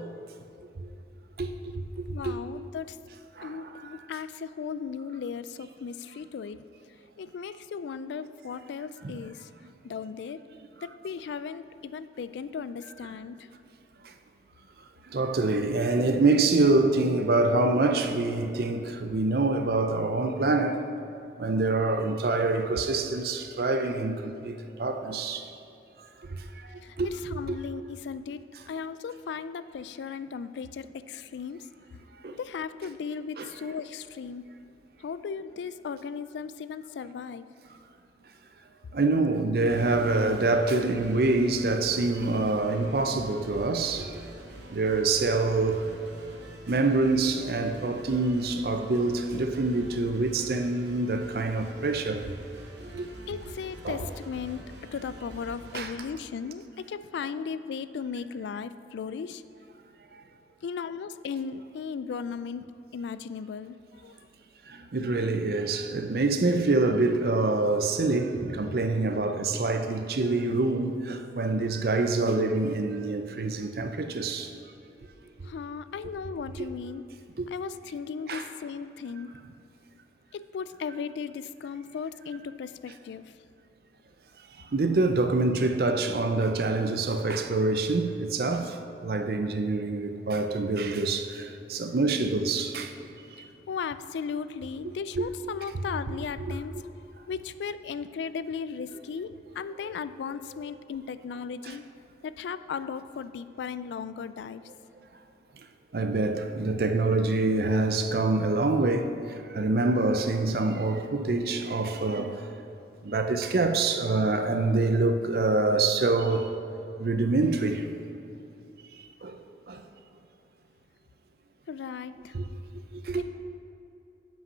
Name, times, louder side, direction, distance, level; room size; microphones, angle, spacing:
voice 1, 1.4-2.3 3.4-3.7 9.0-9.1 14.0-14.1 15.1-20.9 21.4-25.5 26.3-27.1 27.5-27.6 32.2-32.4 33.4-33.5 38.9-44.2 44.7-45.9 46.7-52.3 52.9-53.1 53.8-54.1 55.7-55.9 64.7-74.5 75.4-75.5 77.4-77.5 78.3-78.5 84.7-92.9 93.4-93.5 95.2-95.3 96.5-96.6 101.6-101.7 105.9-112.5 113.0-116.5 117.0-117.9 119.0-119.4 119.7-119.8 122.3-122.5 122.9-123.2, right 3 dB, 55° right, 0.5 m, -26 dB
voice 2, 2.1-3.0 3.4-6.6 7.2-9.5 9.8-10.4 10.8-13.5 26.8-28.4 28.7-31.7 32.4-34.4 35.0-37.5 53.3-59.4 60.6-64.2 75.4-77.0 77.5-79.3 80.3-83.3 93.4-101.8 102.2-104.6 121.7-122.3 123.2-123.3, left 6 dB, 80° left, 0.3 m, -36 dB
sound 1, 39.6-56.0, right 1 dB, 85° right, 0.9 m, -47 dB
7.7 x 5.6 x 5.5 m
head